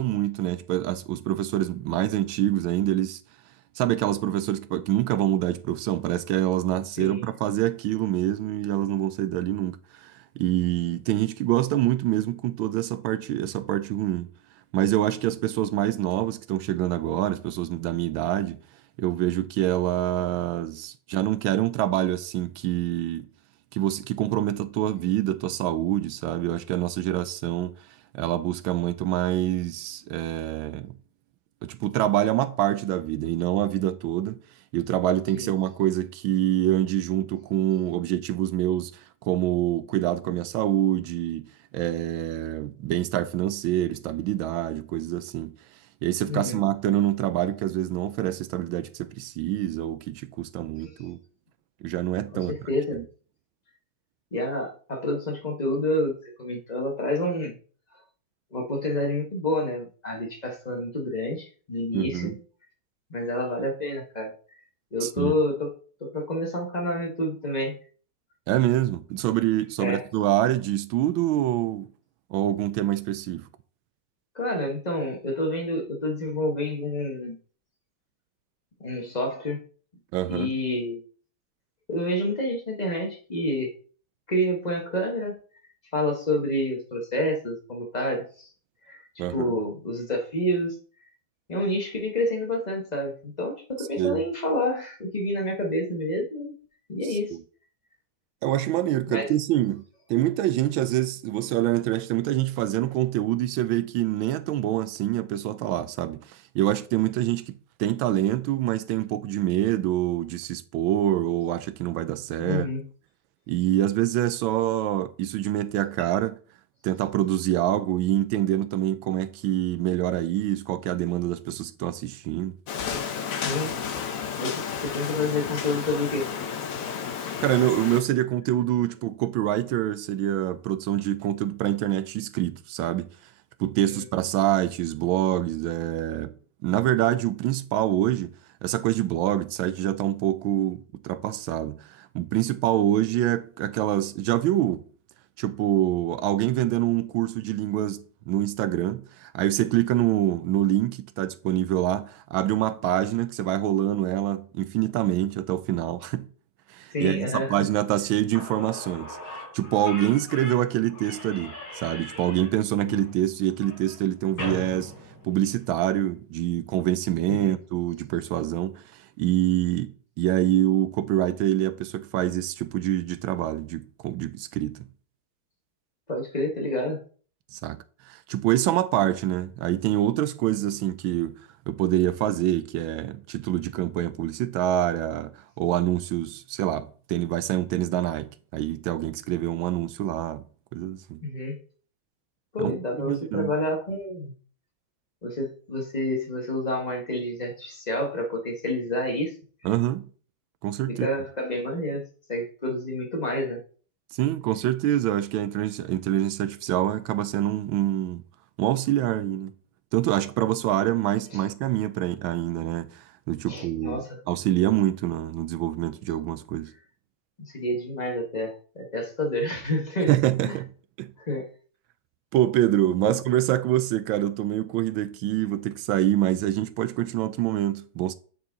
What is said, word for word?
muito, né? Tipo, as- os professores mais antigos ainda, eles... Sabe aquelas professoras que, que nunca vão mudar de profissão? Parece que elas nasceram para Sim. fazer aquilo mesmo e elas não vão sair dali nunca. E tem gente que gosta muito mesmo com toda essa parte, essa parte ruim. Mas eu acho que as pessoas mais novas que estão chegando agora, as pessoas da minha idade, eu vejo que elas já não querem um trabalho assim que que você que comprometa a tua vida, a tua saúde, sabe? Eu acho que a nossa geração ela busca muito mais é, tipo, o trabalho é uma parte da vida e não a vida toda. E o trabalho tem que ser Sim. uma coisa que ande junto com objetivos meus, como cuidado com a minha saúde, é, bem-estar financeiro, estabilidade, coisas assim. E aí você ficar se Uhum. matando num trabalho que às vezes não oferece a estabilidade que você precisa ou que te custa muito, já não é Com tão atrativo. certeza. E a, a produção de conteúdo, você comentou, ela traz um, uma oportunidade muito boa, né? A dedicação é muito grande no início, Uhum, mas ela vale a pena, cara. Eu sim. tô, tô, tô pra começar um canal no YouTube também. É mesmo. Sobre, sobre a É, sua área de estudo ou, ou algum tema específico? cara, então, eu tô vendo, eu tô desenvolvendo um, um software Aham. e eu vejo muita gente na internet que cria, põe a câmera, fala sobre os processos, como tá, Aham. tipo, os desafios. É um nicho que vem crescendo bastante, sabe? Então, tipo, eu tô pensando Sei. em falar o que vem na minha cabeça mesmo, e é isso. Eu acho maneiro, cara, porque Mas, assim, tem muita gente, às vezes, você olha na internet, tem muita gente fazendo conteúdo e você vê que nem é tão bom assim, e a pessoa tá lá, sabe? E eu acho que tem muita gente que tem talento, mas tem um pouco de medo de se expor, ou acha que não vai dar certo. uhum, E às vezes é só isso de meter a cara, tentar produzir algo e ir entendendo também como é que melhora isso, qual que é a demanda das pessoas que estão assistindo. sim. Você você tenta fazer conteúdo sobre o quê? Cara, meu- o meu seria conteúdo, tipo, copywriter seria produção de conteúdo para internet escrito, sabe? Tipo, textos Uhum, para sites, blogs. É... Na verdade, o principal hoje, essa coisa de blog, de site já tá um pouco ultrapassado. O principal hoje é aquelas. Já viu, tipo, alguém vendendo um curso de línguas no Instagram? Aí você clica no, no link que está disponível lá, abre uma página que você vai rolando ela infinitamente até o final. E aí sim, essa aham, página tá cheia de informações. Tipo, alguém escreveu aquele texto ali, sabe? Tipo, alguém pensou naquele texto e aquele texto ele tem um viés publicitário, de uhum, convencimento, de persuasão. E, e aí o copywriter, ele é a pessoa que faz esse tipo de, de trabalho, de, co- de escrita, pode crer, tá ligado? saca? Tipo, isso é uma parte, né? Aí tem outras coisas assim que eu poderia fazer, que é título de campanha publicitária ou anúncios, sei lá, tênis, vai sair um tênis da Nike. Aí tem alguém que escreveu um anúncio lá, coisas assim. Uhum. É Pô, um e dá pouco pra você disso, né? trabalhar com. Você, você, se você usar uma inteligência artificial para potencializar isso, Aham, com certeza. fica, fica bem maneiro. Você consegue produzir muito mais, né? Sim, com certeza. Eu acho que a inteligência, a inteligência artificial acaba sendo um, um, um auxiliar aí, né? Tanto, acho que para a sua área, mais, mais que a minha pra, ainda, né? Do tipo, Nossa, auxilia muito no, no desenvolvimento de algumas coisas. seria demais até. É até assustador. Pô, Pedro, mas conversar com você, cara. Eu tô meio corrido aqui, vou ter que sair, mas a gente pode continuar outro momento. Bom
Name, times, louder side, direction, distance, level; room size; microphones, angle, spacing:
voice 1, 0.0-3.2 3.8-14.3 14.7-18.6 19.0-23.3 23.7-27.7 28.1-31.0 31.6-34.4 34.7-38.9 39.2-41.5 41.7-45.5 46.0-51.2 51.8-52.6 52.9-53.0 61.9-62.4 65.0-65.3 68.5-71.9 72.3-73.4 80.1-80.5 89.2-89.5 93.8-94.2 97.1-97.4 98.4-99.8 100.1-112.7 113.5-116.4 116.8-122.6 127.4-133.1 133.6-136.3 136.6-138.3 138.6-144.8 145.4-156.3 156.7-159.2 159.5-164.9 165.2-168.8 169.2-174.9 177.5-177.8 178.1-181.4 181.7-190.4 190.7-191.2 192.6-193.5 199.6-200.1 200.6-201.1 204.2-208.2 208.6-209.5 209.9-216.7 220.1-220.7 221.0-221.1 222.3-228.1, right 13 dB, 80° right, 1.4 m, -26 dB
voice 2, 46.3-46.6 50.8-50.9 52.3-53.0 54.3-57.6 58.5-62.3 63.1-64.3 64.9-65.7 66.0-67.8 69.8-70.1 74.3-77.4 78.8-79.6 80.3-81.0 81.9-83.7 84.3-85.4 85.9-88.5 88.9-90.8 91.5-96.5 96.9-97.4 99.1-99.3 112.4-112.8 123.4-123.7 124.4-126.3 127.3-127.4 133.8-134.0 156.9-157.6 167.3-167.5 176.1-177.0 179.0-179.1 191.2-191.6 192.5-194.3 195.2-199.3 200.9-202.0 202.3-203.6 211.3-211.4 213.5-214.2 217.4-220.1 220.4-220.6 221.2-221.5 223.0-223.1, left 1 dB, 25° left, 1.1 m, -28 dB
sound 1, 122.7-128.0, left 7 dB, 55° left, 1.0 m, -32 dB
Slam / Squeak, 158.0-158.1 158.3-165.8, left 1 dB, 75° left, 4.0 m, -39 dB
8.5 x 4.5 x 3.9 m
omnidirectional pair, 2.2 m